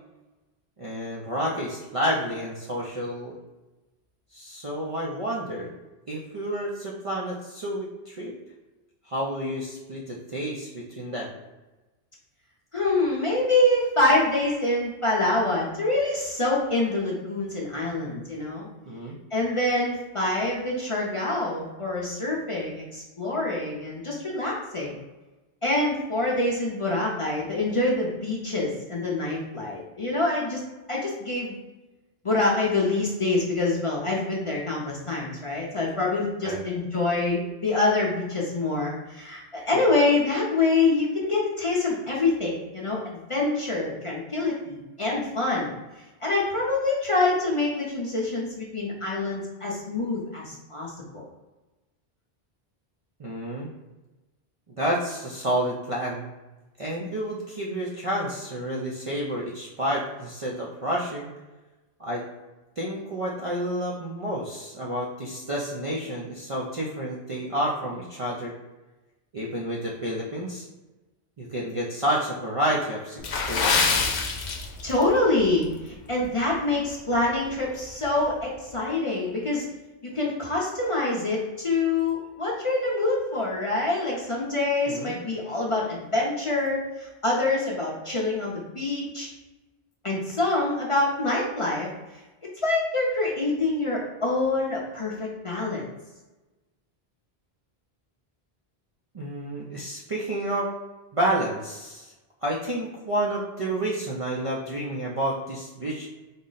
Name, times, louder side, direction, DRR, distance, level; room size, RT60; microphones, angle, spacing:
voice 1, 0.8-3.4 4.3-5.7 6.1-8.3 9.1-11.3 18.8-19.1 36.4-36.6 39.7-39.8 53.2-53.7 54.7-56.3 56.8-61.3 62.0-62.2 62.8-68.5 69.3-70.7 71.4-74.1 84.9-85.1 99.1-100.7 101.1-102.1 102.4-106.1, right 1 dB, 50° right, -4 dB, 0.4 m, -30 dB
voice 2, 12.7-18.7 19.3-24.9 25.6-30.6 30.9-31.6 32.2-45.7 46.2-51.3 74.8-79.6 80.1-89.3 90.0-91.9 92.6-95.8, left 2 dB, 35° left, -4 dB, 0.6 m, -26 dB
Water / Splash splatter, 73.2-75.1 75.4-75.6 76.2-76.4 76.9-77.0, left 4 dB, 85° left, 0.9 m, -25 dB
3.9 x 2.0 x 3.8 m, 1.1 s
omnidirectional pair, 1.1 m